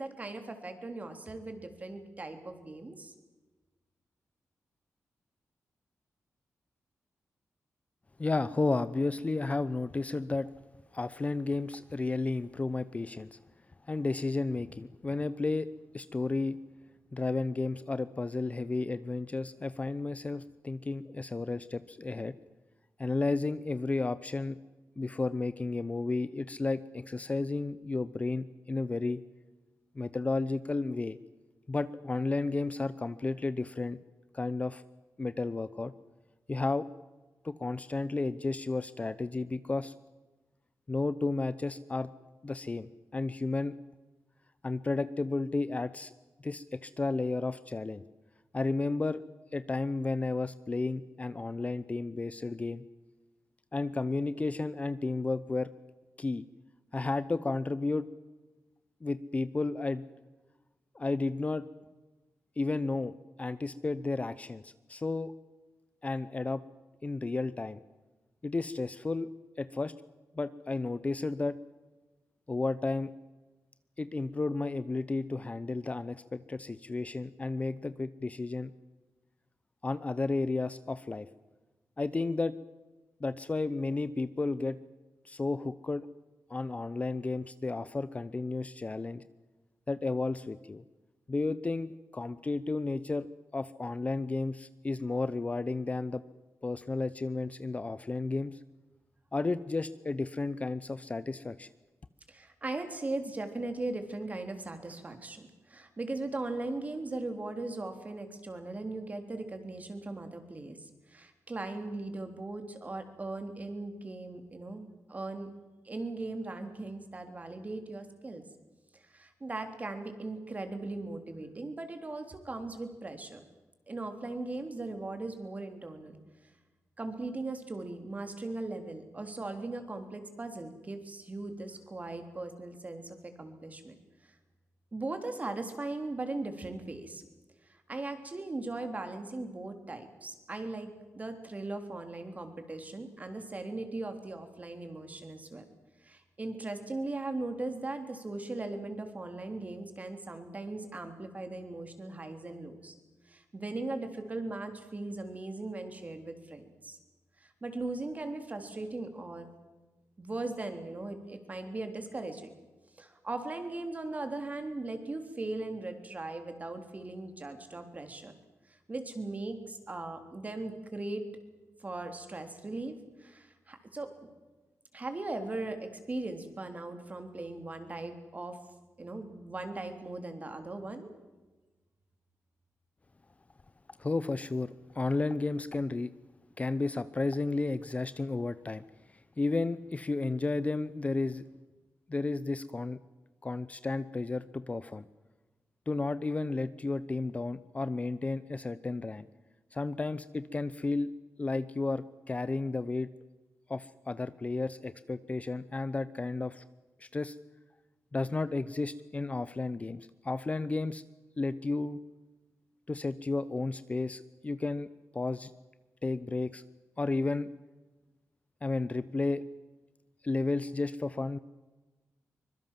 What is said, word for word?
that kind of effect on yourself with different type of games? Yeah, oh, obviously, I have noticed that offline games really improve my patience and decision making. When I play story driven games or a puzzle heavy adventures, I find myself thinking several steps ahead, analyzing every option before making a movie. It's like exercising your brain in a very methodological way. But online games are completely different kind of mental workout. You have to constantly adjust your strategy because no two matches are the same, and human unpredictability adds this extra layer of challenge. I remember a time when I was playing an online team based game and communication and teamwork were key. I had to contribute with people I I did not even know anticipate their actions. So and adapt in real time. It is stressful at first, but I noticed that over time it improved my ability to handle the unexpected situation and make the quick decision on other areas of life. I think that that's why many people get so hooked on online games. They offer continuous challenge that evolves with you. Do you think competitive nature of online games is more rewarding than the personal achievements in the offline games? Or it just a different kinds of satisfaction? I would say it's definitely a different kind of satisfaction. Because with online games, the reward is often external and you get the recognition from other players. Climb leaderboards or earn in game, you know, earn in game rankings that validate your skills. That can be incredibly motivating, but it also comes with pressure. In offline games, the reward is more internal. Completing a story, mastering a level, or solving a complex puzzle gives you this quiet personal sense of accomplishment. Both are satisfying but in different ways. I actually enjoy balancing both types. I like the thrill of online competition and the serenity of the offline immersion as well. Interestingly, I have noticed that the social element of online games can sometimes amplify the emotional highs and lows. Winning a difficult match feels amazing when shared with friends. But losing can be frustrating or worse than, you know, it, it might be a discouraging. Offline games, on the other hand, let you fail and retry without feeling judged or pressured, which makes uh, them great for stress relief. Ha- So, have you ever experienced burnout from playing one type of, you know, one type more than the other one? Oh, for sure. Online games can re- can be surprisingly exhausting over time. Even if you enjoy them, there is there is this con- constant pressure to perform, to not even let your team down or maintain a certain rank. Sometimes it can feel like you are carrying the weight of other players' expectation, and that kind of stress does not exist in offline games. Offline games let you to set your own space. You can pause, take breaks, or even I mean replay levels just for fun.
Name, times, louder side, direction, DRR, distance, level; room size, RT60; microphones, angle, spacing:
voice 1, 0.0-3.1 102.3-115.5 115.8-118.4 118.9-123.4 123.9-126.2 127.0-134.0 134.2-134.3 134.9-137.2 137.9-145.6 146.0-152.9 153.3-157.0 157.4-159.5 160.2-162.6 163.0-168.3 168.7-171.2 171.8-172.9 173.2-174.1 174.9-178.6 179.0-181.1, right 2 dB, 30° right, 7 dB, 3.5 m, -39 dB
voice 2, 8.2-10.5 10.9-13.4 13.9-15.7 15.9-16.6 17.1-22.3 23.0-24.6 25.0-29.2 29.9-31.2 31.7-34.0 34.3-34.8 35.2-35.9 36.5-36.9 37.4-39.9 40.9-42.1 42.4-43.7 44.6-46.1 46.4-48.0 48.5-49.2 49.5-52.8 53.7-55.7 56.2-56.4 56.9-58.1 59.0-60.0 60.9-61.7 62.6-65.3 66.0-66.6 67.0-67.8 68.4-69.3 69.6-69.9 70.3-71.6 72.5-73.1 74.0-78.7 79.8-81.3 82.0-82.6 83.2-84.8 85.2-86.1 86.5-89.2 89.9-90.8 91.3-93.3 93.5-96.2 96.6-98.6 99.3-101.7 184.0-186.1 186.6-188.8 189.1-191.4 192.1-193.0 193.4-195.1 195.9-199.3 199.7-201.1 201.4-203.1 203.7-206.6 207.0-207.4 208.1-211.0 211.4-212.0 212.9-214.9 215.1-215.5 216.0-216.6 217.0-217.5 218.6-219.4 220.2-221.4, left 3 dB, 25° left, 14 dB, 0.8 m, -32 dB
24.5 x 22.0 x 7.6 m, 1.2 s
wide cardioid pair, 115°, 5 cm